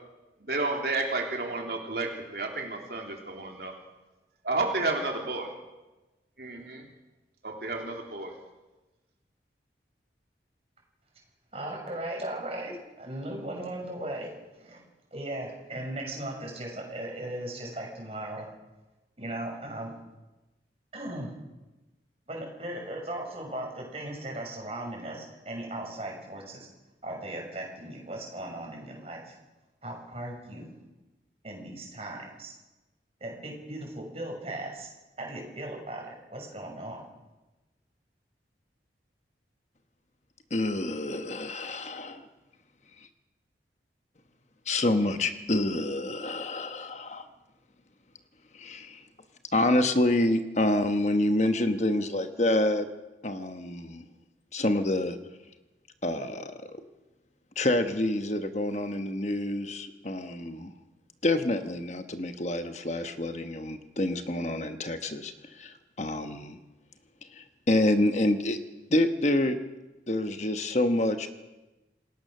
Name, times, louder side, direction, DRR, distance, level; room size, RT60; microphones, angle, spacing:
voice 1, 0.4-3.7 4.4-5.5 6.4-6.8 7.4-8.3, right 3 dB, 60° right, 1 dB, 3.1 m, -31 dB
voice 2, 11.5-14.8 15.1-18.5 19.2-19.9 20.9-21.3 22.3-26.7 27.0-29.4 29.8-30.7 31.4-32.5 33.2-34.9 35.2-36.0 36.3-37.0, right 1 dB, 35° right, 0 dB, 6.6 m, -37 dB
voice 3, 40.5-42.3 44.7-47.2 48.5-49.0 49.5-52.9 53.2-54.0 54.5-55.2 56.0-56.8 57.6-60.7 61.2-66.6 67.3-68.6 68.9-69.6 70.1-71.3, left 1 dB, 40° left, 8 dB, 1.2 m, -27 dB
27.5 x 17.5 x 6.7 m, 1.1 s
head